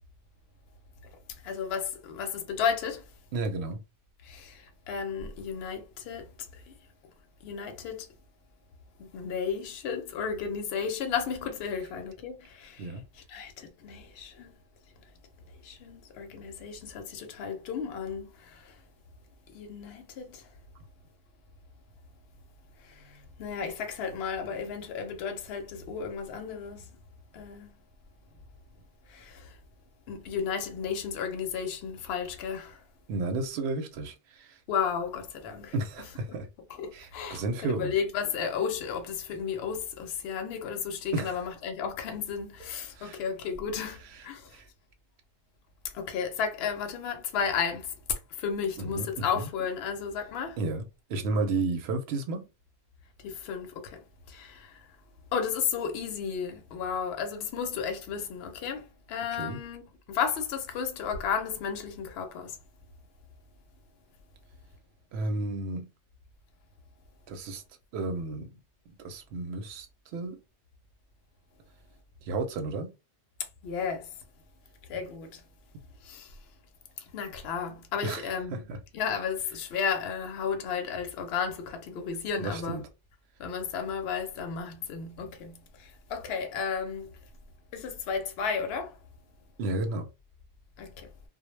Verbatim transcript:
Also was, was das bedeutet? Ja, genau. Ähm, United, United Nations Organization. Lass mich kurz verifizieren, okay? Ja. United Nations, United Nations Organizations hört sich total dumm an. United... Naja, ich sag's halt mal, aber eventuell bedeutet es halt das O irgendwas anderes. Äh, United Nations Organization, falsch, gell? Nein, das ist sogar richtig. Wow, Gott sei Dank. Okay. Sind ich habe überlegt, was, äh, Ocean, ob das für irgendwie Oceanic oder so stehen kann, aber macht eigentlich auch keinen Sinn. Okay, okay, gut. Okay, sag, äh, warte mal, zwei eins für mich. Du musst jetzt aufholen, also sag mal. Ja, ich nehme mal die fünf diesmal. Die fünf, okay. Oh, das ist so easy. Wow, also das musst du echt wissen, okay? Ähm, okay. Was ist das größte Organ des menschlichen Körpers? Ähm, das ist, ähm, das müsste die Haut sein, oder? Yes, sehr gut. Na klar, aber ich, ähm, ja, aber es ist schwer, äh, Haut halt als Organ zu kategorisieren, das aber stimmt. Wenn man es dann mal weiß, dann macht es Sinn. Okay. Okay, ähm, ist es zwei zwei, oder? Ja, genau. Okay.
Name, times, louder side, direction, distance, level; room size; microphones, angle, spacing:
voice 1, 1.4-3.0 4.3-4.5 4.9-6.2 7.4-8.0 9.1-12.3 12.6-12.7 13.3-13.5 13.8-14.5 15.7-18.2 19.5-20.3 23.4-26.8 27.3-27.7 30.1-32.7 34.7-35.7 36.3-36.4 36.8-44.4 45.9-47.9 48.4-50.6 53.2-53.7 53.9-54.0 54.3-54.6 55.3-58.8 59.1-59.8 60.1-62.5 73.6-74.0 74.9-75.3 76.1-76.2 77.1-78.7 78.9-82.8 83.4-85.5 86.1-87.1 87.7-88.9 90.8-90.9, left 6 dB, 70° left, 0.8 m, -33 dB
voice 2, 3.3-3.8 12.8-13.0 33.1-34.6 35.7-36.5 36.9-37.9 41.1-41.4 43.0-43.2 44.5-44.7 48.8-49.5 50.6-52.5 59.3-59.6 65.1-65.9 67.3-67.6 67.9-68.5 69.0-69.9 70.1-70.4 72.3-72.9 78.0-78.8 82.4-82.8 89.6-90.1, right 3 dB, 70° right, 0.8 m, -32 dB
2.1 x 2.0 x 3.0 m
omnidirectional pair, 1.1 m